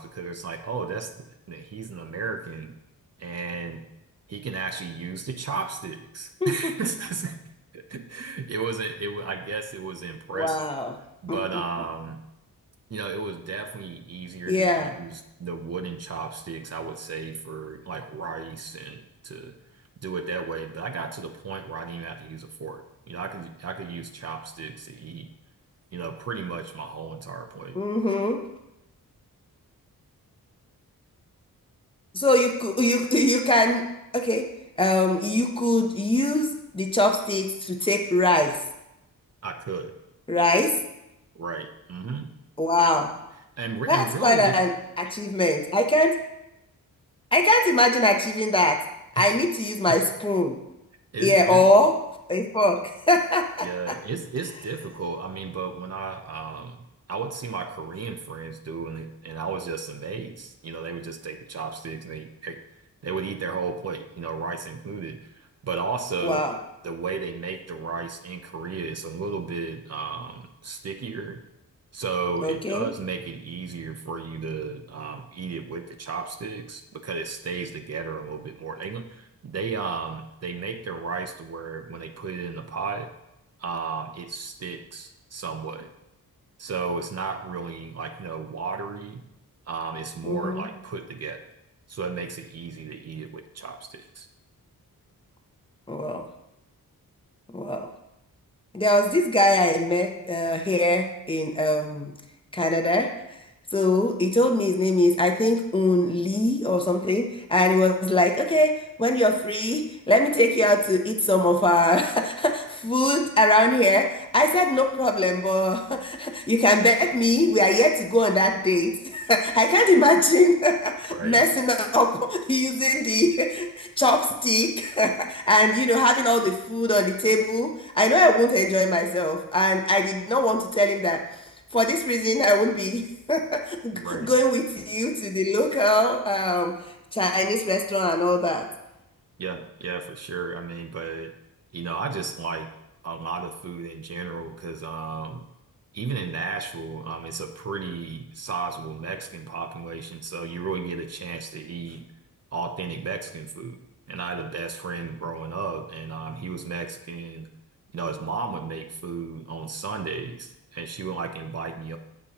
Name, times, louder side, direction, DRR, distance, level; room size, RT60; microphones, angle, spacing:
voice 1, 0.0-2.8 3.2-3.8 4.3-7.4 7.7-10.6 11.2-12.2 12.9-19.6 20.0-25.3 25.9-27.8 39.4-40.0 40.4-40.6 41.4-42.3 42.8-42.9 43.6-44.6 49.2-49.4 49.9-50.0 51.1-51.7 53.6-56.8 57.1-62.6 63.0-66.4 66.8-71.4 71.9-83.1 83.6-85.9 86.6-89.3 89.7-91.5 91.9-94.3 121.1-121.4 133.9-134.3 139.4-141.3 141.7-142.7 143.0-145.5 145.9-152.0 152.5-153.8 154.1-157.5 157.9-162.0, right 5 dB, 45° right, 8 dB, 0.5 m, -33 dB
voice 2, 6.4-6.7 10.3-10.9 11.3-11.4 14.5-14.9 27.7-28.4 32.1-33.8 34.1-34.5 34.8-38.6 40.3-40.7 42.6-43.1 43.9-44.7 45.0-46.2 47.3-48.8 49.2-50.5 51.2-52.0 52.3-52.8 53.1-53.9 66.2-66.5 72.4-72.9 90.2-90.6 95.9-96.3 97.5-97.9 98.7-102.1 102.5-103.1 103.7-131.3 131.7-136.7 137.1-138.7, left 1 dB, 15° left, 4 dB, 0.6 m, -22 dB
10.5 x 7.4 x 2.9 m, 0.88 s
wide cardioid pair, 170°, 36 cm